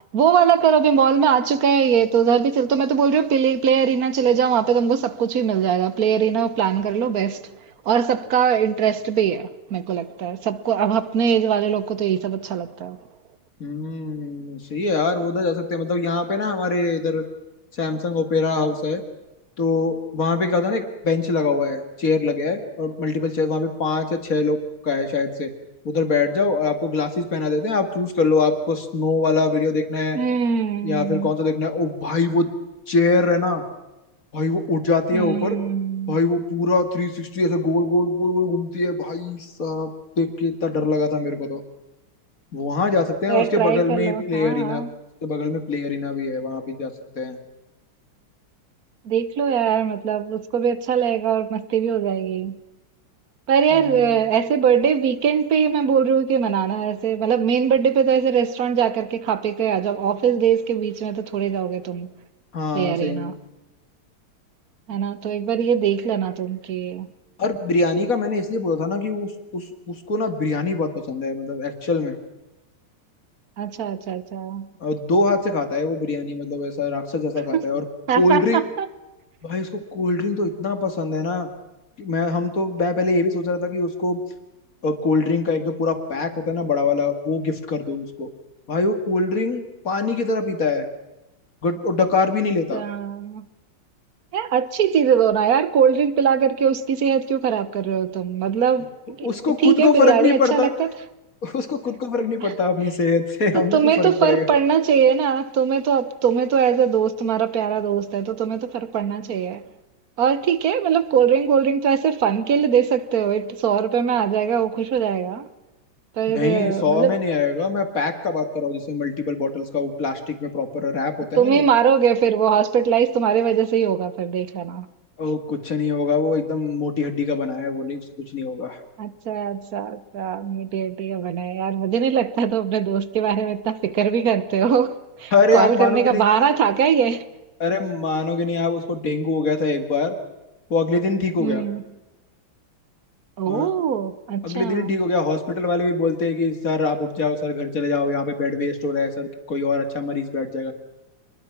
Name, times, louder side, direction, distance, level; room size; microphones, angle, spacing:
voice 1, 0.1-7.4 7.8-13.0 30.1-31.3 35.1-36.2 43.3-44.9 49.0-52.6 53.5-62.1 62.7-63.3 64.9-67.1 73.6-74.7 77.5-77.6 78.1-78.9 92.7-93.5 94.3-99.3 99.6-100.9 102.4-102.5 103.5-109.6 110.2-115.5 116.2-117.1 121.4-124.9 129.0-137.2 141.4-141.8 143.4-144.9, right 7 dB, 55° right, 1.3 m, -21 dB
voice 2, 13.6-17.2 17.7-19.0 19.6-25.5 25.8-30.2 30.8-32.5 32.9-33.6 34.3-35.6 36.1-39.9 40.2-41.6 42.5-44.9 45.2-47.4 53.7-54.0 62.5-63.4 67.4-72.1 74.8-77.9 78.2-78.6 79.4-81.5 82.0-84.2 84.8-88.3 88.7-90.9 91.6-92.8 99.2-100.7 101.4-104.5 116.3-121.6 125.2-128.0 128.3-128.8 135.3-136.2 137.6-140.2 140.7-141.6 143.5-143.7 144.4-150.7, left 3 dB, 40° left, 2.3 m, -23 dB
27.0 x 21.0 x 6.0 m
omnidirectional pair, 2.3 m